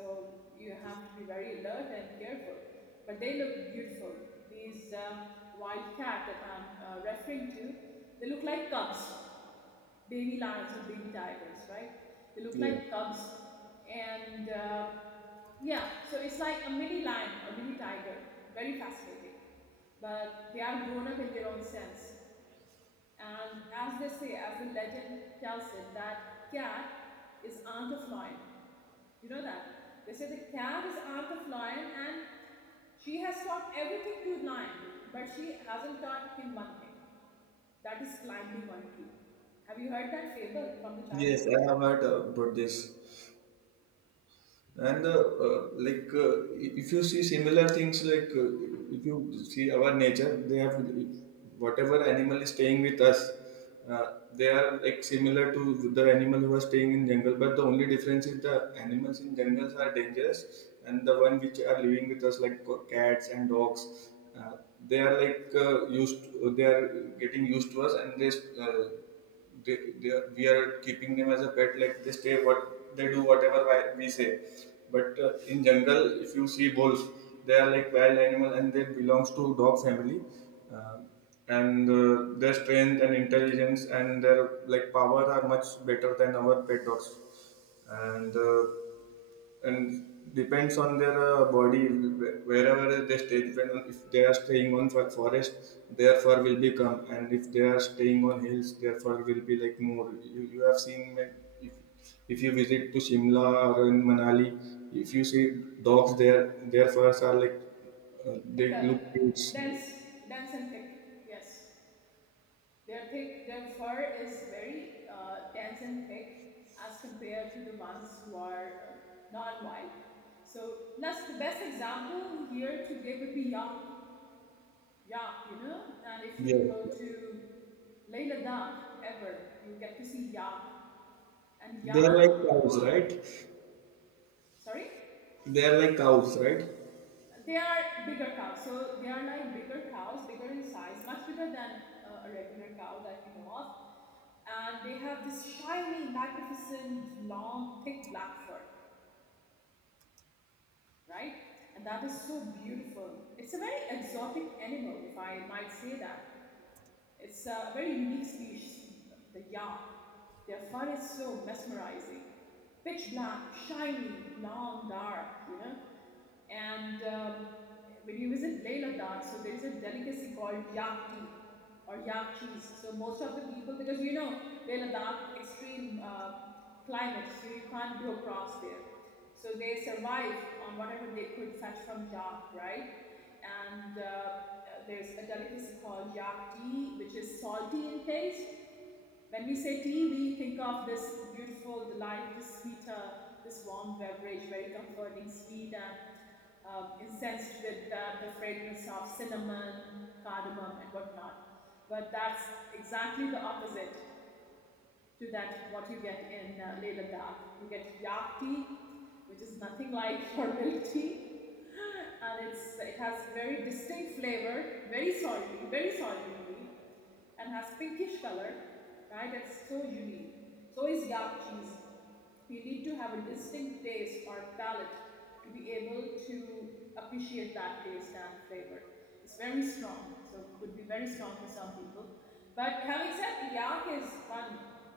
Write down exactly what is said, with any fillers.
So you have to be very alert and careful. But they look beautiful. These uh, wild cat that I'm uh, referring to, they look like cubs, baby lions or baby tigers, right? They look Yeah. like cubs, and uh, yeah, so it's like a mini lion or mini tiger, very fascinating. But they are grown up in their own sense. And as they say, as the legend tells it, that cat is aunt of lion. You know that? They say the cat is aunt of lion, and she has taught everything to lion, but she hasn't taught him one thing. That is climbing one tree. Have you heard that fable from the Yes, childhood? I have heard uh, about this. And uh, uh, like uh, if you see similar things, like uh, if you see our nature, they have whatever animal is staying with us, uh, they are like similar to the animal who are staying in jungle, but the only difference is the animals in jungles are dangerous, and the one which are living with us, like co- cats and dogs, uh, they are like uh, used to, they are getting used to us, and they uh, they, they are, we are keeping them as a pet, like they stay what they do whatever I- we say. But uh, in jungle, if you see wolves, they are like wild animal, and they belongs to dog family. uh, and uh, their strength and intelligence and their like power are much better than our pet dogs. And uh, and depends on their uh, body, wh- wherever they stay, depend on if they are staying on for- forest, their fur will become, and if they are staying on hills, their fur will be like more. You, you have seen when- if, if you visit to Shimla or in Manali, if you see dogs there, their furs are like uh, they Thicker, look huge. dense, dense and thick. Yes, their thick, their fur is very uh, dense and thick as compared to the ones who are uh, non-wild. So that's the best example here to give would be yak. Yak, you know, and if you Yes. go to Leh Ladakh ever, you get to see yak. And They are yak, like cows, right? sorry? They are like cows, right? They are bigger cows. So they are like bigger cows, bigger in size, much bigger than uh, a regular cow that we know of. And they have this shiny, magnificent, long, thick black fur, right? And that is so beautiful. It's a very exotic animal, if I might say that. It's a very unique species, the yak. Their fur is so mesmerizing. Pitch black, shiny, long, dark, you know. And um, when you visit Leh Ladakh, so there is a delicacy called yak tea or yak cheese. So most of the people, because you know, Leh Ladakh, extreme uh, climate, so you can't grow crops there. So they survive on whatever they could fetch from yak, right? And uh, there's a delicacy called yak tea, which is salty in taste. When we say tea, we think of this beautiful delight, this sweeter, this warm beverage, very comforting, sweet, and um, incensed with uh, the fragrance of cinnamon, cardamom, and whatnot. But that's exactly the opposite to that what you get in uh, Leh Ladakh. You get yak tea, which is nothing like your milk tea, and it's it has very distinct flavor, very salty, very salty indeed, and has pinkish color, right? It's so unique. So is yak cheese. You need to have a distinct taste or palate to be able to appreciate that taste and flavor. It's very strong, so it would be very strong for some people. But having said yak is one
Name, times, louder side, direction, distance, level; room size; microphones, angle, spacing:
voice 1, 0.0-2.6 3.1-7.8 8.2-9.2 10.1-12.0 12.4-13.3 13.8-15.0 15.6-18.3 18.5-19.4 20.0-22.1 23.2-27.0 27.4-28.4 29.2-29.8 30.1-32.3 33.0-34.9 35.1-36.9 37.8-39.1 39.7-41.4 94.1-94.2 108.6-109.0 109.5-110.9 111.2-111.7 112.9-116.3 116.8-119.0 119.3-120.0 120.4-123.9 125.1-127.5 128.1-130.7 131.6-132.3 134.6-135.0 137.3-143.8 144.1-144.2 144.5-148.7 151.1-156.3 157.2-159.0 159.3-159.9 160.5-162.3 162.8-165.9 166.5-167.5 167.9-171.4 171.9-176.4 176.9-178.9 179.4-188.5 189.3-196.4 196.6-200.0 200.2-204.0 205.2-208.8 209.3-211.2 211.6-216.7 217.4-218.6 219.1-220.3 220.7-221.8 222.5-225.0 225.4-228.9 229.2-234.6, left 1 dB, 10° left, 1.9 m, -40 dB
voice 2, 41.1-43.3 44.8-51.2 51.5-53.3 53.8-64.1 64.4-69.0 69.5-74.5 74.9-77.1 77.5-80.3 80.7-81.1 81.5-87.1 87.9-88.8 89.6-95.6 96.0-101.3 101.6-101.7 102.3-107.6 108.2-109.5 126.4-126.9 131.8-133.4 135.5-136.8, right 15 dB, 65° right, 0.5 m, -27 dB
25.0 x 16.0 x 9.8 m
cardioid pair, 90°, 30 cm